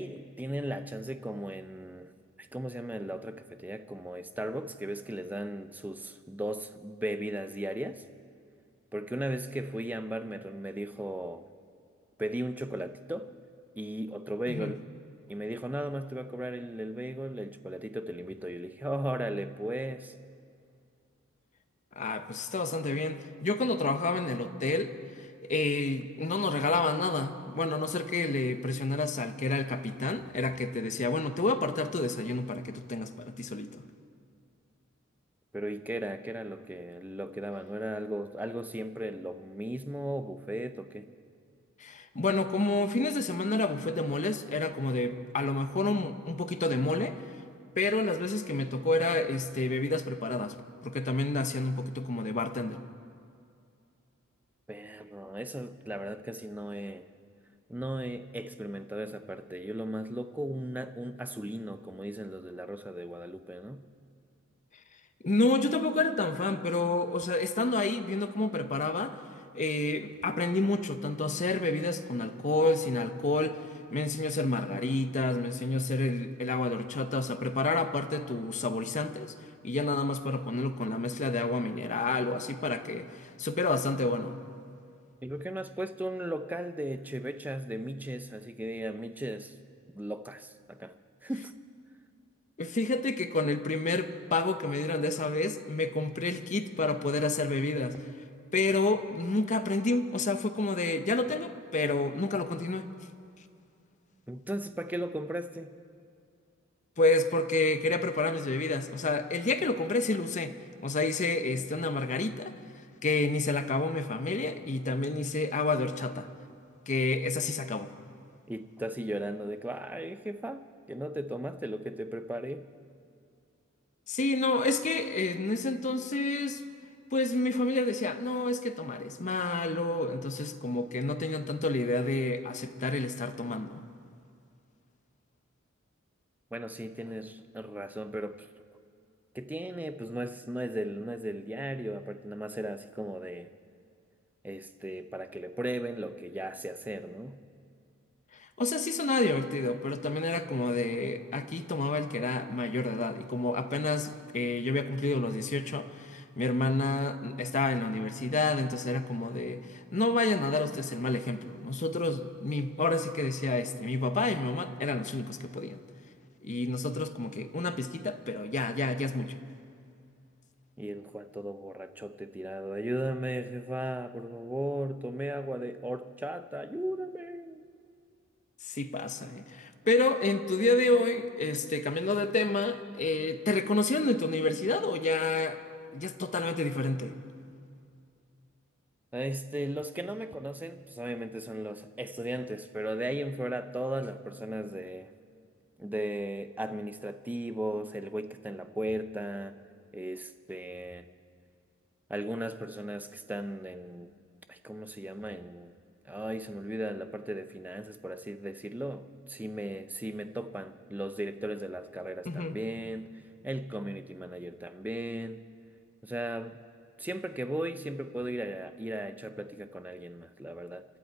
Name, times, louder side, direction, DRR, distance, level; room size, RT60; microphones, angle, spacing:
voice 1, 0.0-2.1 2.4-8.0 8.9-11.4 12.2-13.3 13.8-14.8 15.3-20.1 35.5-41.1 54.7-57.0 57.7-63.8 85.2-89.5 89.9-90.9 91.2-91.5 104.3-105.7 118.5-120.6 120.9-122.7 136.5-138.5 139.3-143.5 144.4-147.4 170.8-177.6 189.1-195.1 195.8-199.6 199.9-201.1 202.1-204.1 204.5-205.7 206.1-213.1 213.4-215.5 216.0-216.6 217.0-220.8, right 1 dB, 10° right, 10 dB, 0.5 m, -36 dB
voice 2, 22.0-33.8 41.8-47.2 47.8-50.5 50.8-52.8 65.2-69.2 69.5-73.6 73.9-79.3 79.6-84.4 92.6-98.1 98.5-102.9 107.0-110.5 110.8-112.5 113.0-116.3 116.9-117.9 124.1-126.6 127.1-133.8 148.3-165.8 166.4-169.4 178.6-185.6 185.9-187.1 212.2-212.6, left 2 dB, 35° left, 10 dB, 0.7 m, -29 dB
26.5 x 12.0 x 4.6 m, 2.4 s
head